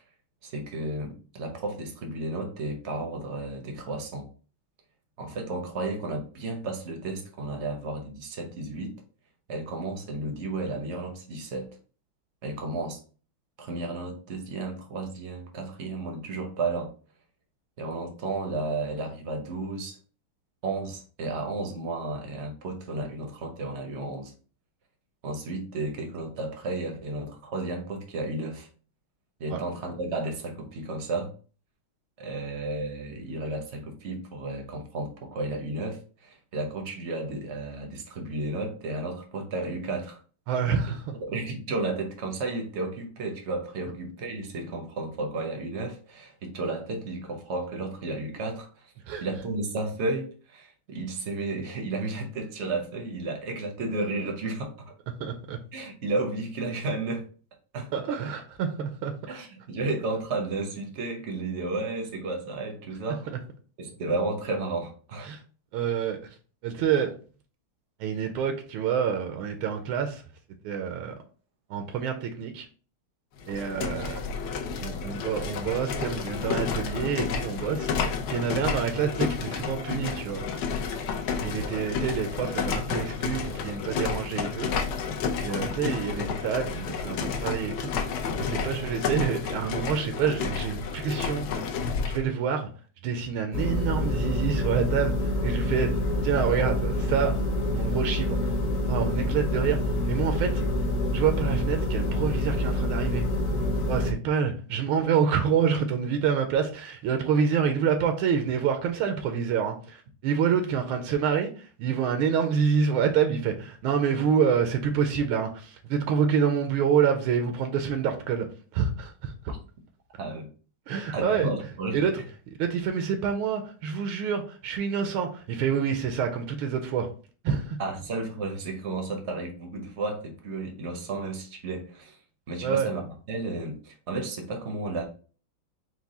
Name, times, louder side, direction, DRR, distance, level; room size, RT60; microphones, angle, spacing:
voice 1, 0.4-4.3 5.2-9.0 9.5-11.7 12.4-13.0 13.6-16.9 17.8-20.0 20.6-24.3 25.2-28.7 29.4-31.3 32.2-40.2 41.2-48.9 49.2-54.9 55.7-57.3 57.7-57.9 59.3-63.3 63.8-65.3 119.5-119.6 120.2-120.5 121.1-122.0 127.8-132.2 132.5-133.0 133.3-135.1, right 2 dB, 60° right, 3 dB, 0.7 m, -33 dB
voice 2, 40.5-41.1 49.1-49.2 55.2-55.6 57.9-59.4 63.3-63.4 65.2-65.4 65.7-66.2 66.6-67.1 68.0-70.2 70.6-71.1 71.7-72.7 73.5-74.2 74.8-80.4 81.4-84.8 85.4-87.9 88.4-91.6 92.1-92.7 93.0-95.9 96.2-97.4 97.7-98.6 98.9-100.6 101.1-103.2 103.9-118.5 118.7-119.5 120.9-121.5 121.9-122.1 122.6-127.1 127.4-127.8 132.6-132.9, right 7 dB, 85° right, 5 dB, 1.5 m, -27 dB
sound 1, 73.4-92.3, left 5 dB, 75° left, 0.9 m, -31 dB
sound 2, 93.5-104.1, left 1 dB, 50° left, 1.3 m, -27 dB
4.6 x 2.2 x 4.0 m, 0.39 s
omnidirectional pair, 2.3 m